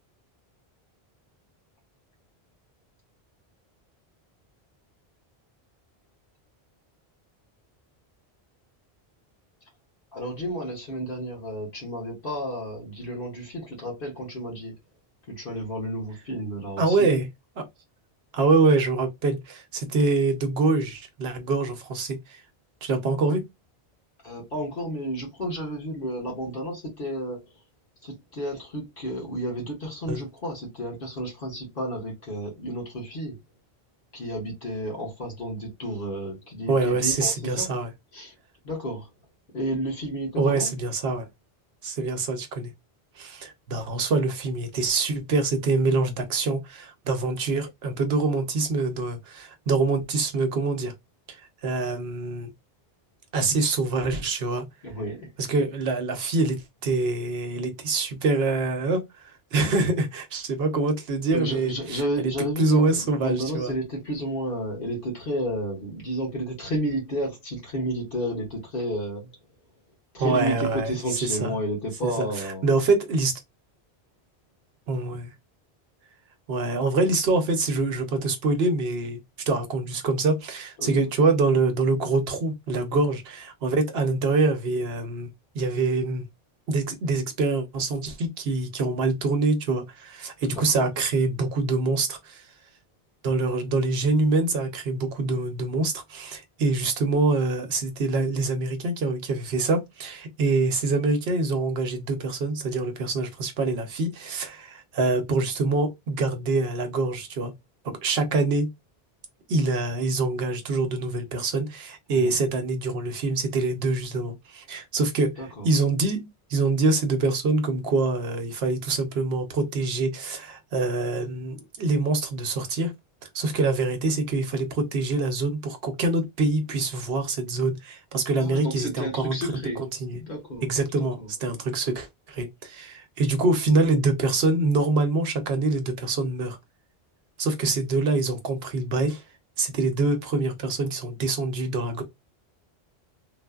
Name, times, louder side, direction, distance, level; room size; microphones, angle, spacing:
voice 1, 10.1-14.7 15.3-17.2 24.2-27.4 28.0-33.3 34.1-37.7 38.1-38.3 38.6-39.1 39.5-40.7 54.8-55.3 61.3-69.3 70.1-72.7 80.8-81.0 90.5-90.8 112.1-112.4 115.4-115.7 128.4-129.8 130.1-130.7 131.2-131.3, equal, 60° left, 1.7 m, -31 dB
voice 2, 16.8-17.3 17.6-17.7 18.3-22.4 22.8-23.4 30.1-30.2 36.7-37.9 40.4-41.2 41.8-42.7 43.2-50.9 51.6-52.5 53.3-54.6 55.4-59.0 59.5-63.7 70.2-71.6 71.9-73.3 74.9-75.3 76.5-79.2 79.5-85.3 85.5-86.3 86.7-92.4 93.2-107.5 107.8-108.7 109.5-122.9 123.3-130.2 130.6-136.6 137.4-139.2 139.6-142.0, right 3 dB, 75° right, 0.9 m, -25 dB
3.3 x 2.1 x 2.3 m
omnidirectional pair, 1.1 m